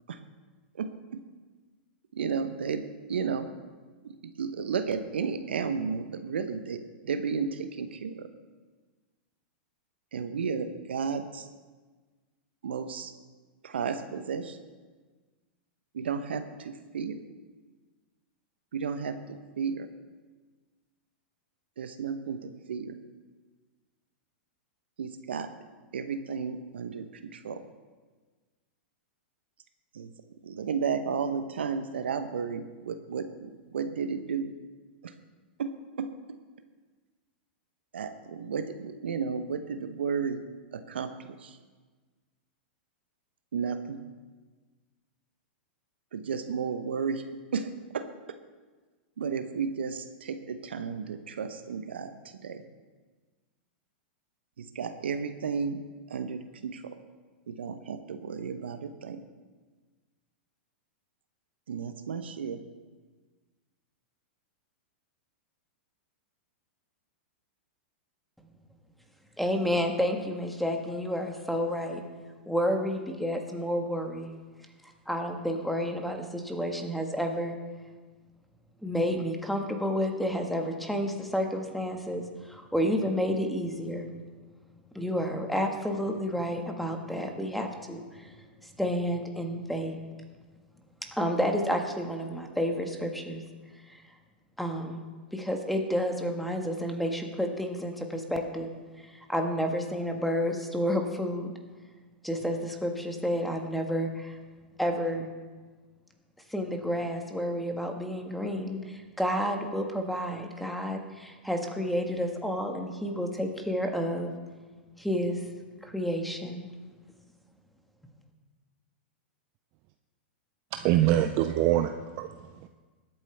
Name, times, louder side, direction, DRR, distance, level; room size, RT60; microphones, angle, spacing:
voice 1, 0.8-1.2 2.2-3.5 4.0-8.3 10.1-11.5 12.6-13.1 13.6-14.6 15.9-17.2 18.7-19.9 21.8-23.0 25.0-25.5 25.9-27.6 29.9-30.1 30.4-34.5 35.0-35.1 35.6-35.7 36.0-36.1 37.9-40.4 40.7-41.6 43.5-44.0 46.1-47.2 47.5-47.7 47.9-48.1 49.2-52.1 52.4-52.6 54.6-55.8 56.1-57.0 57.5-59.2 61.7-62.6, right 6 dB, 75° right, 9 dB, 0.8 m, -33 dB
voice 2, 69.4-72.0 72.4-74.3 74.8-77.6 78.8-84.2 84.9-88.4 88.6-90.0 91.1-93.4 93.8-94.0 94.6-95.0 95.3-98.7 99.0-101.5 102.2-104.4 104.8-105.3 106.5-114.3 115.0-115.4 115.8-116.7, equal, ahead, 3 dB, 1.6 m, -30 dB
voice 3, 120.7-122.7, right 13 dB, 45° right, 8 dB, 0.5 m, -25 dB
21.0 x 8.9 x 3.4 m, 1.4 s
hypercardioid pair, 110°, 6 cm